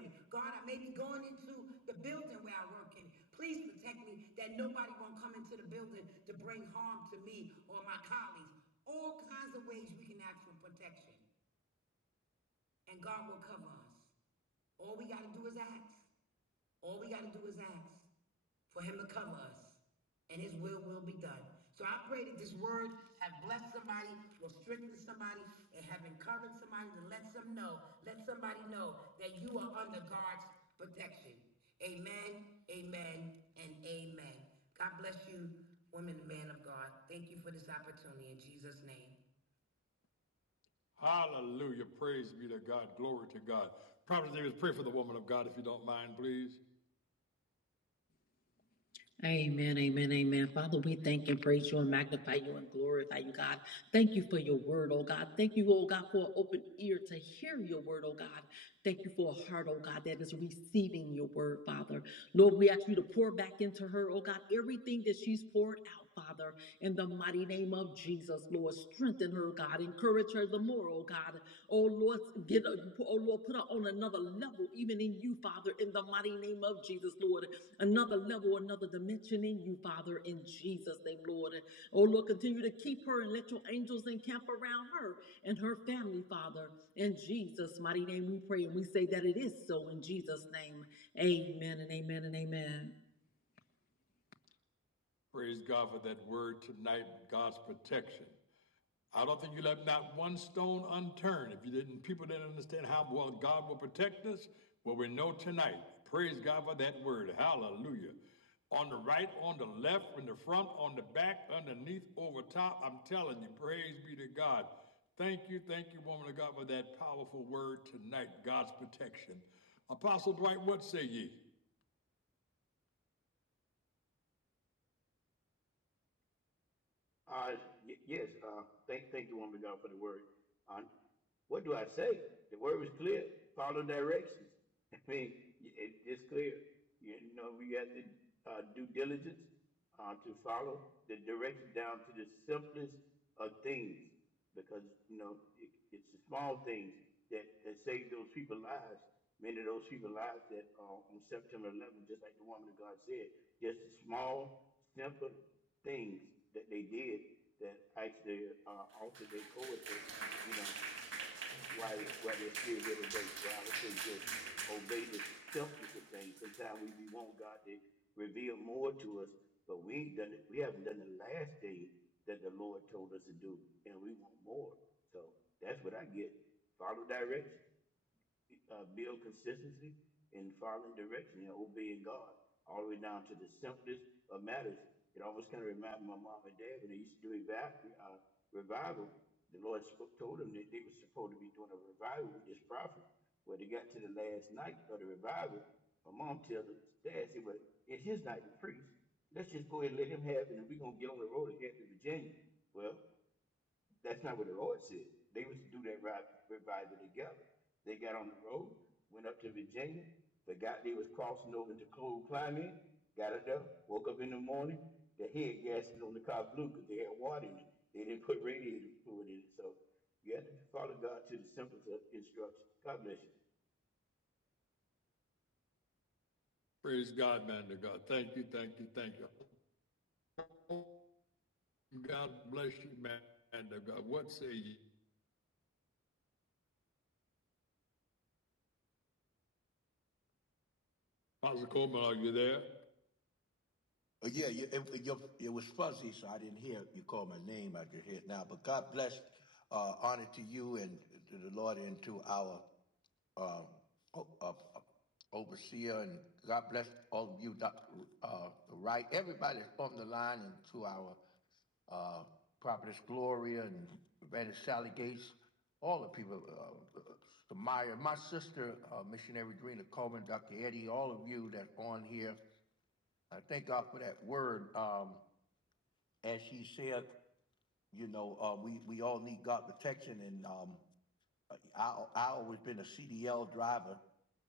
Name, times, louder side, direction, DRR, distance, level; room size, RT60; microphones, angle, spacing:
voice 1, 0.0-8.5 8.9-11.2 12.9-13.9 14.8-15.8 16.8-17.8 18.7-19.5 20.3-21.5 21.8-30.5 30.8-31.4 31.8-32.4 32.7-33.3 33.6-34.4 34.7-35.5 35.9-39.1, right 2 dB, 45° right, 7 dB, 4.9 m, -47 dB
voice 2, 41.0-43.7 44.1-46.6 95.3-98.3 99.1-104.5 104.8-108.1 108.7-114.7 115.2-119.4 119.9-121.3 226.8-229.3 230.4-230.9 231.9-233.2 233.5-234.8 241.4-242.7, left 3 dB, 85° left, 8 dB, 2.1 m, -39 dB
voice 3, 49.2-86.7 87.0-92.9, left 2 dB, 45° left, 4 dB, 1.5 m, -36 dB
voice 4, 127.3-130.2 130.7-130.9 131.5-132.2 132.5-133.3 133.6-134.5 135.1-135.3 135.6-136.6 137.0-138.1 138.4-139.3 140.0-140.8 141.1-143.0 143.4-144.0 144.5-146.9 147.3-149.0 149.4-153.3 153.6-154.5 155.0-155.4 155.8-156.2 156.5-157.2 157.6-160.0 160.4-160.8 161.7-164.2 164.7-167.8 168.2-169.3 169.7-171.9 172.3-174.7 175.1-175.3 175.6-176.3 176.8-177.6 178.7-179.9 180.3-182.3 182.7-184.0 184.3-184.8 185.1-188.2 188.5-189.1 189.5-192.9 193.5-195.6 196.0-196.8 197.0-197.6 197.9-198.8 199.3-202.3 202.7-203.0 204.0-207.4 207.9-208.7 209.1-210.0 210.5-212.7 213.2-214.8 215.2-217.6 217.9-219.7 220.2-222.5 222.8-223.3, equal, 5° left, 6 dB, 2.0 m, -46 dB
sound 1, 158.9-167.2, right 4 dB, 70° right, 7.5 m, -45 dB
voice 5, 244.2-252.6 253.4-253.7 254.1-254.5 255.3-261.1 261.9-262.3 262.6-265.3 265.8-267.2 267.5-272.4 273.3-275.1 276.2-277.0 277.9-280.8 281.5-284.0, left 2 dB, 25° left, 11 dB, 1.3 m, -43 dB
27.5 x 22.0 x 7.7 m, 0.72 s
head